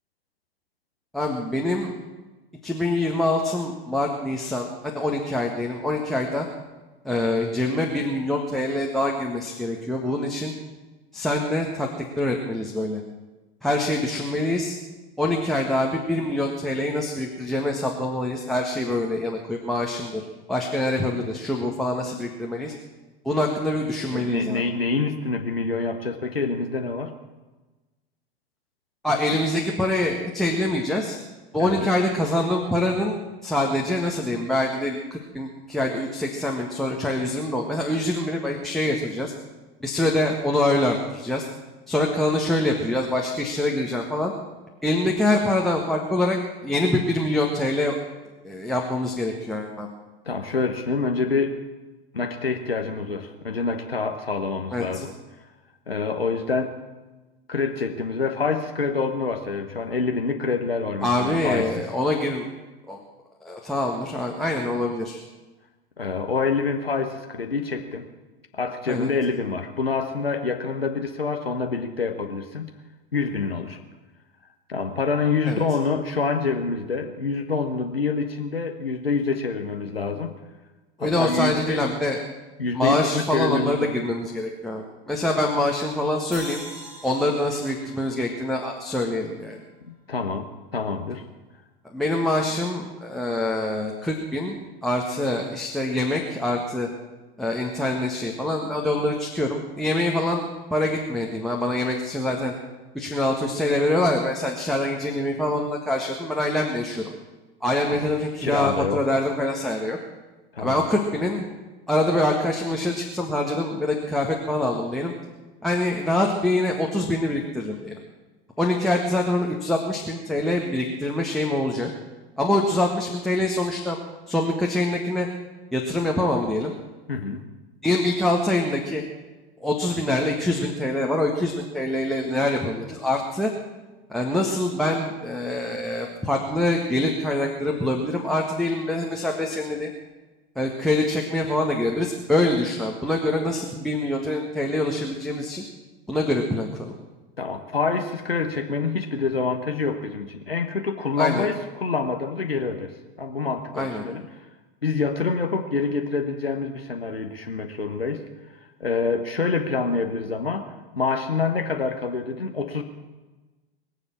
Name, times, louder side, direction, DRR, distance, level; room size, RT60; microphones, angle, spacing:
voice 1, 1.1-1.9 2.6-6.5 7.0-10.5 11.1-11.9 12.2-13.0 13.6-14.8 15.2-20.2 20.5-22.7 23.2-24.6 29.0-31.2 31.5-39.3 39.8-41.5 41.9-44.3 44.8-46.4 46.6-47.9 48.4-49.9 54.7-55.0 61.0-62.5 62.9-63.0 63.4-65.2 68.9-69.1 75.4-75.6 81.0-82.2 82.7-86.6 87.0-89.6 91.8-96.9 97.4-102.5 102.9-107.0 107.6-110.0 110.6-111.4 111.9-115.1 115.6-118.0 118.6-121.9 122.4-124.0 124.3-125.3 125.7-126.7 127.8-129.0 129.6-133.5 134.1-139.9 140.5-145.6 146.1-146.9 151.2-151.5 153.7-154.0, left 1 dB, ahead, -2 dB, 1.7 m, -25 dB
voice 2, 24.1-27.1 31.6-31.9 50.2-51.6 52.1-55.1 55.9-56.7 57.5-61.7 66.0-68.1 68.5-72.7 73.1-73.8 74.7-80.4 81.0-81.9 82.6-84.0 89.9-90.5 90.7-91.2 107.9-108.1 108.4-109.0 110.5-110.9 127.1-127.4 147.4-152.9 153.2-154.3 154.8-158.2 158.6-160.6 160.9-162.8, left 4 dB, 85° left, 4 dB, 1.2 m, -26 dB
sound 1, 86.3-89.6, equal, 75° right, 7.2 m, -43 dB
22.5 x 7.5 x 7.3 m, 1.2 s
figure-of-eight pair, 85°, 29 cm